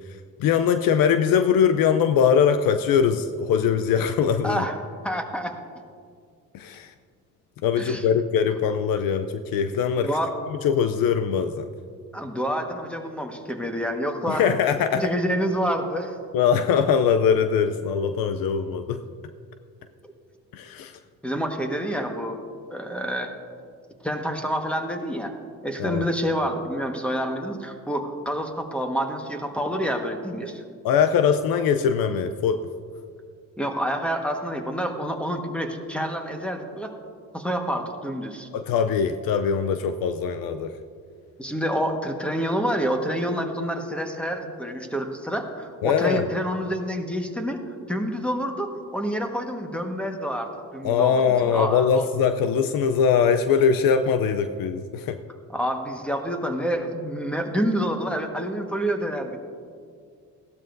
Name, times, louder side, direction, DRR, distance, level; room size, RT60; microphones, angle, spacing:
voice 1, 0.1-4.7 6.5-6.9 7.6-10.1 10.6-11.7 14.3-15.1 16.3-19.0 20.5-21.0 25.8-26.1 30.8-32.6 38.5-40.7 45.8-46.3 50.8-55.2, left 7 dB, 75° left, 9 dB, 0.6 m, -22 dB
voice 2, 4.4-4.7 5.0-5.5 7.8-8.0 10.0-10.3 12.1-14.4 14.9-16.1 21.2-22.4 22.7-23.3 24.0-25.3 25.6-30.6 33.6-36.9 37.3-38.5 41.4-47.6 47.9-52.1 55.5-59.4, equal, 5° left, 4 dB, 1.4 m, -28 dB
15.5 x 12.0 x 2.6 m, 2.2 s
supercardioid pair, 65°, 35 cm